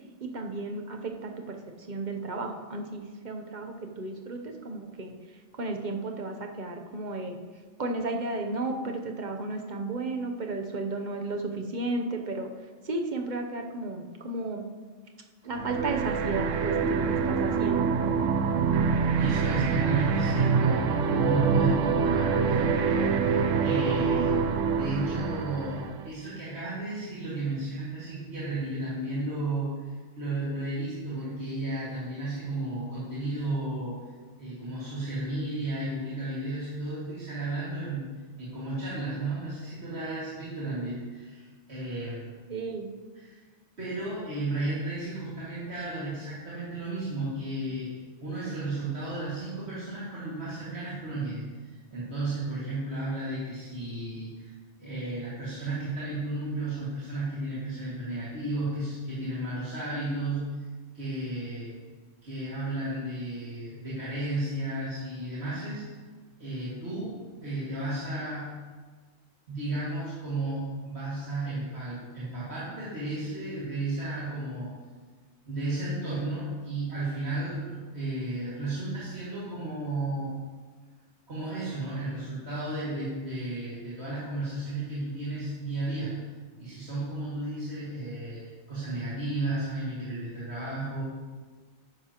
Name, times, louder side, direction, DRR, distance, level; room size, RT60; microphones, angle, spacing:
voice 1, 0.2-1.6 1.9-5.1 5.5-7.4 7.8-12.5 12.8-14.7 15.4-17.9 42.5-42.9, right 2 dB, 40° right, 3 dB, 0.9 m, -33 dB
sound 1, 15.6-26.1, right 5 dB, 90° right, 1.0 m, -25 dB
voice 2, 19.1-24.4 24.7-34.0 34.4-38.1 38.4-42.3 43.1-43.4 43.8-47.9 48.2-54.5 54.8-60.6 60.9-61.7 62.2-65.8 66.4-68.5 69.5-74.7 75.5-80.3 81.3-86.1 86.6-91.0, right 2 dB, 60° right, -10 dB, 2.5 m, -33 dB
11.5 x 9.7 x 3.0 m, 1.5 s
omnidirectional pair, 1.3 m